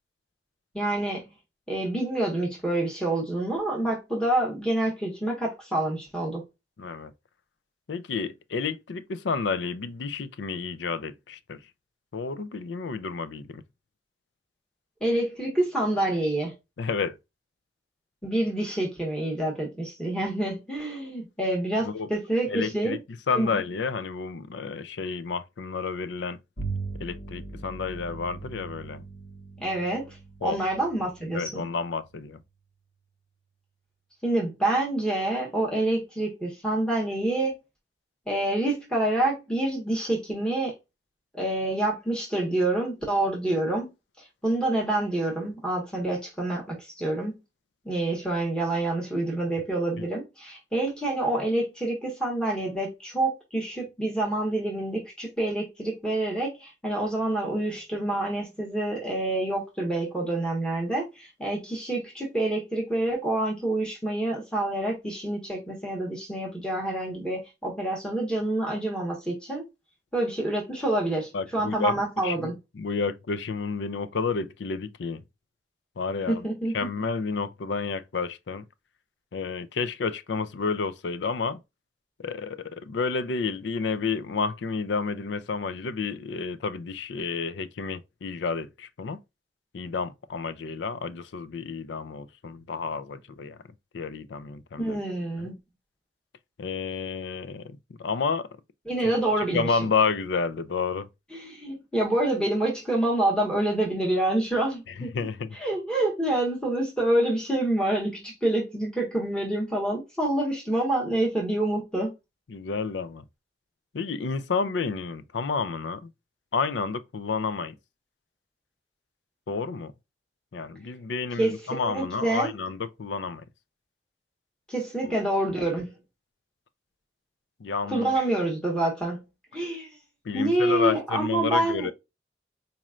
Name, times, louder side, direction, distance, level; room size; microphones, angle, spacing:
voice 1, 0.7-1.3 1.7-6.4 15.0-16.5 18.2-23.0 23.3-23.5 29.6-31.6 34.2-37.5 38.3-40.7 41.3-43.9 44.2-47.3 47.8-69.6 70.1-72.5 76.3-76.7 94.8-95.5 98.9-99.7 101.3-105.1 105.5-112.1 121.4-122.5 124.7-125.9 127.9-129.2 129.5-129.9 130.3-131.9, right 1 dB, 5° left, 1.2 m, -27 dB
voice 2, 6.8-7.1 7.9-11.6 12.1-13.6 16.8-17.2 21.8-22.1 22.5-23.0 23.3-26.4 27.0-29.0 30.4-30.6 31.3-32.4 50.0-50.1 71.3-75.2 76.0-76.5 76.7-78.6 79.3-81.6 82.2-89.2 89.7-93.6 93.9-95.0 95.4-95.5 96.6-98.5 99.4-101.1 105.0-105.6 112.5-113.2 113.9-116.1 116.5-117.8 119.5-119.9 120.5-123.4 125.0-125.1 127.6-128.2 130.2-131.9, left 5 dB, 90° left, 0.5 m, -30 dB
Bowed string instrument, 26.6-32.2, right 4 dB, 65° left, 2.0 m, -39 dB
4.2 x 3.1 x 2.4 m
head